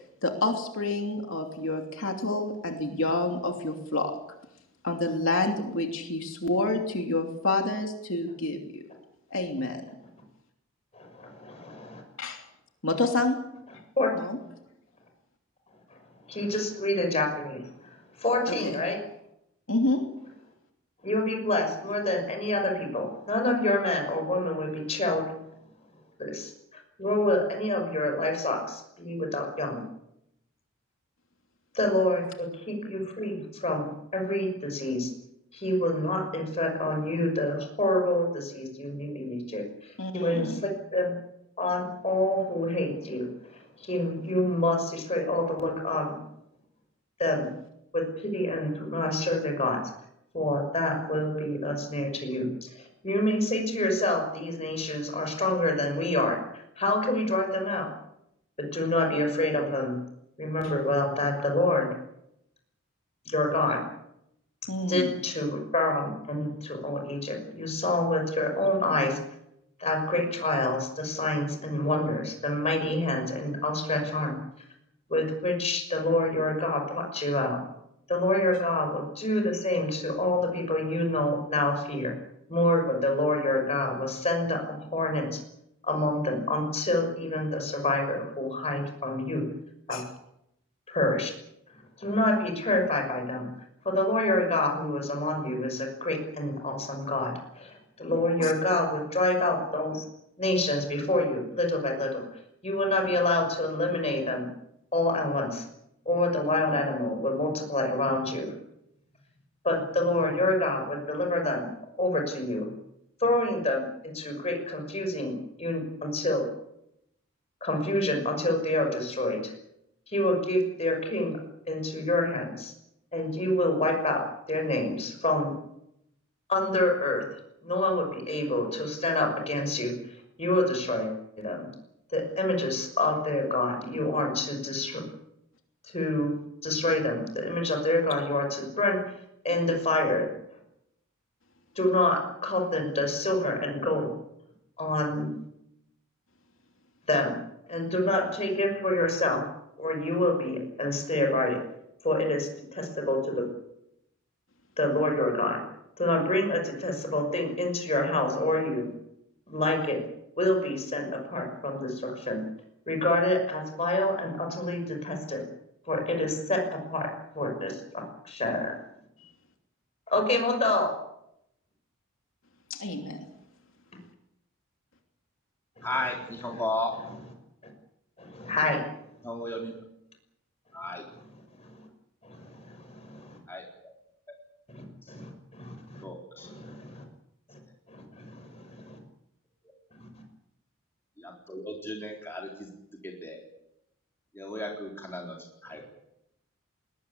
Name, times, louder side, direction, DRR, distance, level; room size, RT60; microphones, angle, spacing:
voice 1, 0.2-4.1 4.8-8.8 9.3-9.8 12.2-12.4 12.8-13.4 14.1-14.4 18.6-18.7 19.7-20.0 40.0-40.6 64.7-65.2 89.9-90.0 98.4-98.5 172.7-173.2, left 2 dB, 75° left, 4 dB, 3.0 m, -28 dB
voice 2, 10.9-12.0 14.0-14.1 15.9-16.0 16.3-17.6 18.2-19.0 21.0-25.3 26.2-26.5 27.0-29.8 31.7-35.1 35.5-41.1 41.6-43.3 43.8-46.2 47.2-47.5 47.9-49.8 50.3-57.9 58.6-60.0 60.4-61.9 63.3-63.8 64.9-69.2 69.8-74.3 75.1-77.6 78.1-82.1 82.5-85.4 85.8-89.4 89.9-90.0 90.9-91.3 92.0-93.5 93.8-100.1 100.4-102.2 102.6-104.5 104.9-105.7 106.1-108.5 109.6-111.7 112.0-112.7 113.2-116.5 117.6-119.5 120.1-121.3 121.7-122.7 123.1-125.5 126.5-127.2 127.6-129.9 130.4-131.7 132.1-135.0 135.9-139.0 139.4-140.3 141.8-144.1 144.8-145.4 147.1-147.4 147.7-149.4 149.8-151.6 152.0-153.4 154.8-155.6 156.0-158.9 159.5-160.0 160.4-162.4 162.9-165.4 165.9-167.1 167.3-168.8 170.1-170.9 175.8-176.0 176.4-176.6 176.9-177.3 178.2-178.8 182.2-183.4 184.7-186.0 186.4-187.0 187.5-187.6 187.9-189.0, left 1 dB, 30° left, 5 dB, 6.2 m, -27 dB
voice 3, 175.8-176.9 179.2-179.7 180.7-181.0 183.5-183.9 186.0-186.5 191.2-192.5 193.2-193.4 194.4-195.4 195.7-195.8, left 1 dB, 10° left, 0 dB, 4.0 m, -34 dB
21.0 x 20.5 x 8.6 m, 0.80 s
head